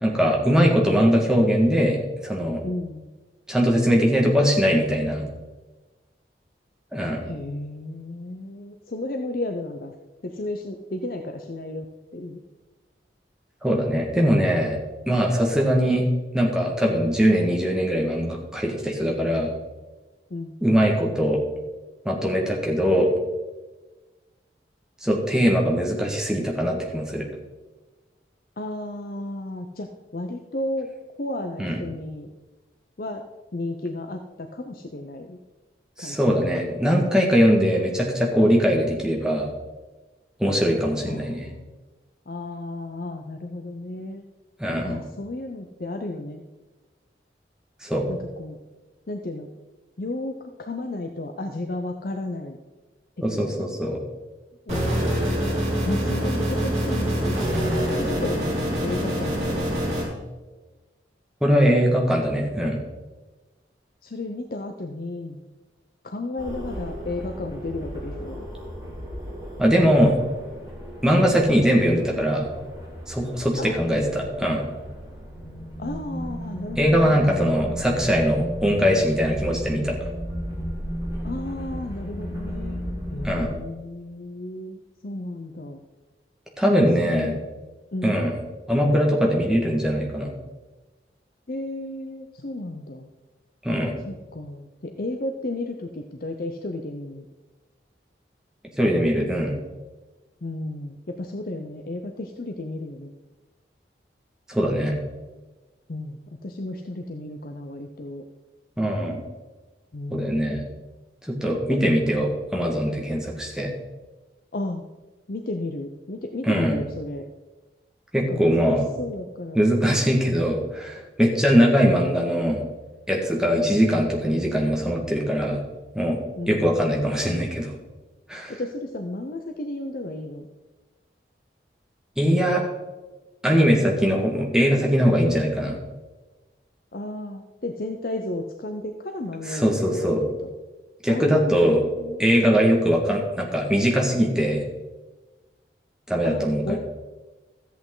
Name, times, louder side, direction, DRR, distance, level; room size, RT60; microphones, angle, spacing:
voice 1, 0.0-2.6 3.5-5.2 6.9-7.3 13.6-14.8 15.1-16.1 16.3-19.5 20.6-21.4 22.0-23.1 25.0-27.2 31.6-31.8 36.0-39.5 40.4-41.5 44.6-45.0 47.8-48.1 53.2-54.0 61.4-62.8 69.6-70.2 71.0-72.5 73.1-74.6 76.8-80.0 83.2-83.5 86.6-87.3 88.0-88.3 88.7-90.3 93.6-93.9 98.8-99.5 104.5-105.0 108.8-109.2 110.1-110.6 111.3-113.7 116.4-116.8 118.1-118.8 119.5-122.6 123.1-125.6 125.9-126.2 126.5-127.7 128.3-128.5 132.2-132.6 133.4-135.8 139.5-140.2 141.0-141.8 142.2-144.6 146.1-146.8, equal, 5° right, -2 dB, 1.7 m, -21 dB
voice 2, 0.7-1.1 2.6-3.1 7.2-9.9 10.2-11.9 12.1-12.4 20.3-20.5 28.6-29.9 30.1-30.9 31.2-32.3 33.0-33.2 33.5-35.4 36.0-36.2 41.0-41.8 42.3-44.2 44.8-46.4 48.1-48.6 49.1-49.5 50.0-52.6 53.3-53.6 54.7-55.1 55.9-60.0 64.0-65.4 66.0-68.5 73.6-73.8 75.8-77.8 81.2-82.8 83.1-85.8 87.0-87.4 87.9-88.4 91.5-93.1 94.1-97.3 100.4-103.1 105.9-108.2 109.9-110.7 111.7-112.1 114.5-114.8 115.3-117.2 118.2-119.6 123.5-123.8 126.4-126.7 128.5-130.5 136.9-140.5 141.1-142.2 146.2-146.8, left 2 dB, 55° left, 5 dB, 0.6 m, -33 dB
sound 1, 54.7-60.0, equal, 40° right, 3.4 m, -25 dB
sound 2, 66.4-83.5, equal, 20° right, 2.3 m, -35 dB
13.5 x 8.4 x 3.8 m, 1.2 s
head